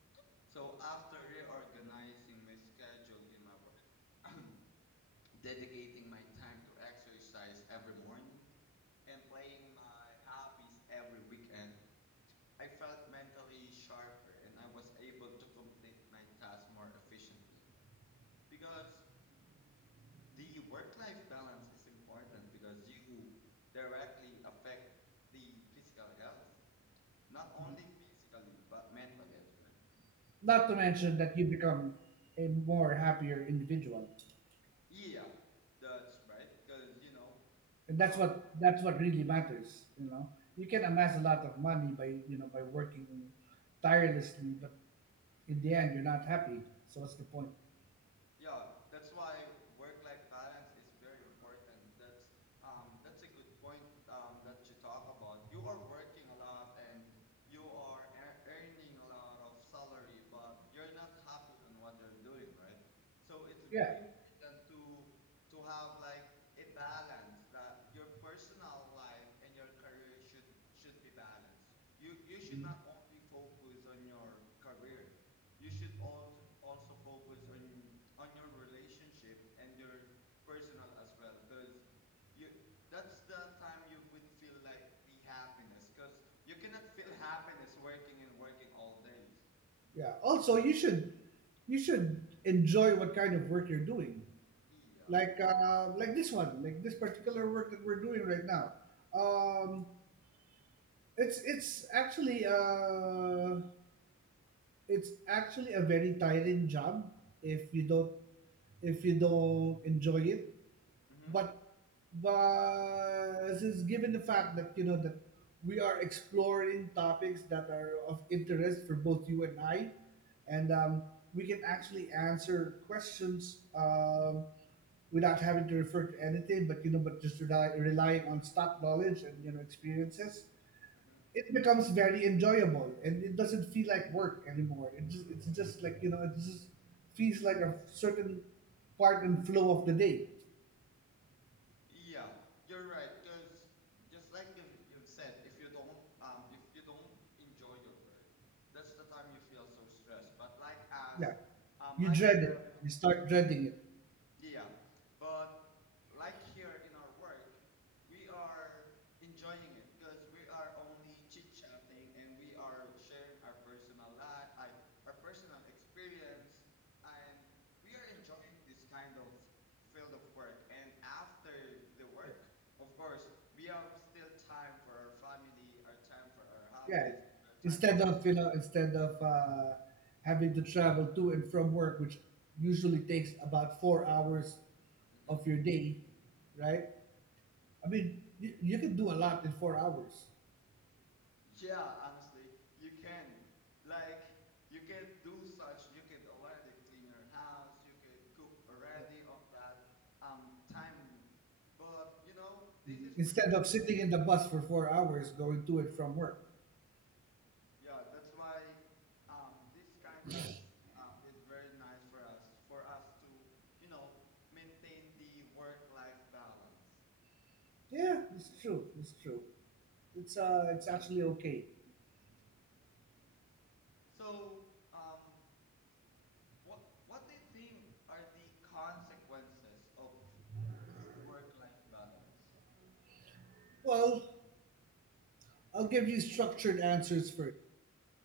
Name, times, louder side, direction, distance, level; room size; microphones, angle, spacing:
voice 1, 0.5-3.8 4.2-4.5 5.3-8.5 9.1-11.7 12.6-17.7 18.5-19.0 20.4-23.3 23.7-24.8 25.3-26.4 27.3-29.7 31.0-31.1 34.9-35.3 35.8-37.4 38.0-38.3 48.4-52.3 52.6-57.1 57.5-62.8 63.2-64.1 64.4-65.1 65.5-66.2 66.6-71.6 72.0-75.1 75.6-77.9 78.2-80.1 80.5-81.8 82.3-82.5 82.9-86.2 86.5-89.3 94.7-95.1 111.1-111.4 131.0-131.2 141.9-142.4 142.6-143.7 144.1-147.1 147.4-148.2 148.7-151.2 151.8-152.6 154.4-154.7 155.1-155.5 156.1-157.5 158.1-158.9 159.2-164.7 165.1-166.6 167.0-167.4 167.8-169.3 169.9-172.3 172.8-173.3 173.5-177.1 177.4-178.1 185.1-185.4 191.4-192.5 192.8-193.4 193.8-194.3 194.7-199.8 200.2-201.3 201.7-203.5 205.7-206.0 207.8-208.8 209.3-210.5 210.9-213.5 213.8-214.2 214.5-216.8 224.1-224.6 224.9-225.4 226.6-226.8 227.1-230.4 230.9-232.5, left 2 dB, 65° left, 1.9 m, -53 dB
voice 2, 30.4-31.9 32.4-34.1 37.9-40.3 40.6-43.3 43.8-44.7 45.5-46.7 47.0-47.5 63.7-64.0 72.5-72.7 89.9-91.1 91.7-94.2 95.1-98.7 99.1-99.9 101.2-103.7 104.9-107.1 107.4-108.2 108.8-110.5 111.3-111.5 112.1-115.2 115.6-119.9 120.5-121.1 121.3-124.5 125.1-130.4 131.3-136.6 137.2-138.4 139.0-140.3 151.2-151.3 152.0-152.6 152.8-153.8 176.9-177.2 177.6-179.8 180.2-182.2 182.6-184.5 185.3-186.0 186.6-186.9 187.8-190.1 202.9-206.4 210.2-210.5 217.9-219.5 220.1-221.7 230.6-231.3 233.8-234.3 235.7-237.5, right 6 dB, 40° right, 0.3 m, -33 dB
14.0 x 8.9 x 5.4 m
head